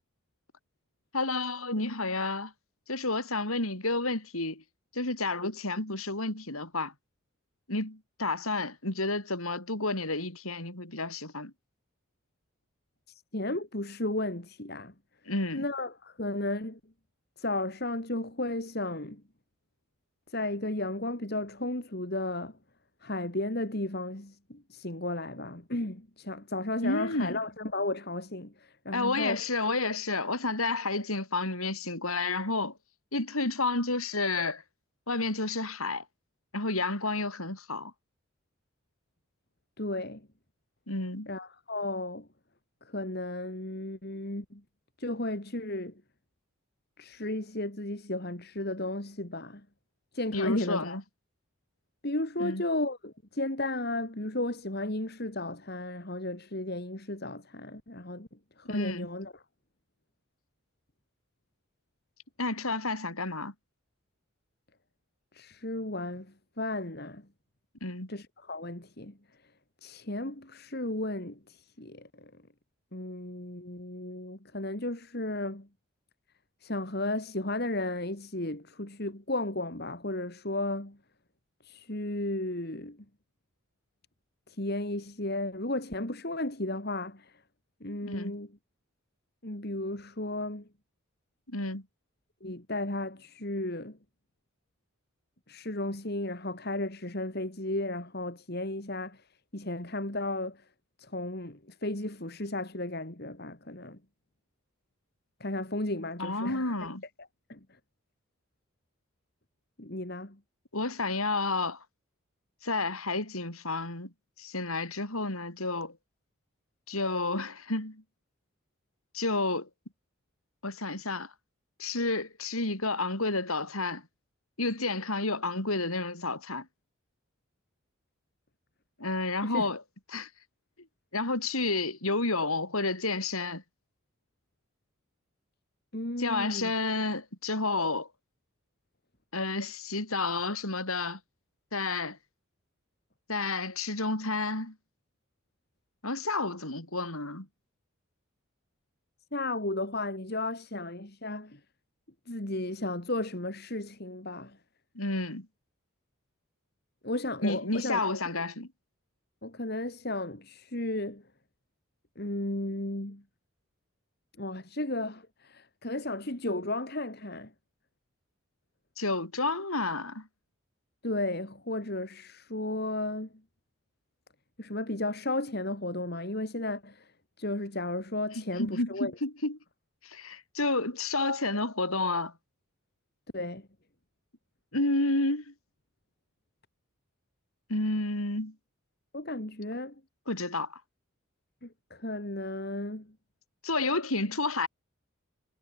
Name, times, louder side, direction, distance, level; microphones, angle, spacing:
voice 1, 1.1-2.5 2.9-4.6 4.9-6.9 7.7-11.5 15.3-15.7 26.8-27.4 28.9-32.7 33.1-34.6 35.1-36.0 36.5-37.9 40.9-41.3 50.3-51.0 52.4-52.6 58.6-59.1 62.4-63.5 67.8-68.1 88.0-88.3 91.5-91.8 106.2-107.0 110.7-111.8 112.6-114.1 114.4-116.0 116.9-118.0 119.1-119.7 120.6-121.3 121.8-124.0 124.6-126.7 129.0-129.8 130.1-130.3 131.1-133.6 136.2-138.1 139.3-141.2 141.7-142.2 143.3-144.8 146.0-147.5 155.0-155.5 157.4-158.7 169.0-170.3 178.3-179.6 180.0-182.3 184.7-185.5 187.7-188.5 190.3-190.8 193.6-194.7, left 2 dB, 85° left, 7.4 m, -30 dB
voice 2, 13.3-14.9 15.5-16.8 17.4-19.2 20.3-22.6 23.0-29.4 39.8-40.3 41.3-42.3 42.8-44.6 45.0-45.9 47.0-49.6 50.1-51.0 52.0-58.3 58.6-59.4 65.3-67.3 68.1-69.2 69.8-71.4 71.8-72.3 72.9-75.7 76.6-81.0 81.6-83.0 84.5-87.3 87.8-88.5 89.4-90.7 92.4-94.0 95.5-99.2 99.5-100.6 101.0-104.0 105.4-106.9 107.5-107.6 109.8-110.4 129.4-129.6 135.9-136.7 149.3-151.6 152.3-154.6 157.0-158.0 159.4-161.2 162.2-163.2 164.4-167.5 171.0-173.3 174.6-177.1 177.4-179.1 183.3-183.7 189.1-190.0 191.6-193.1, left 1 dB, 45° left, 2.9 m, -34 dB
head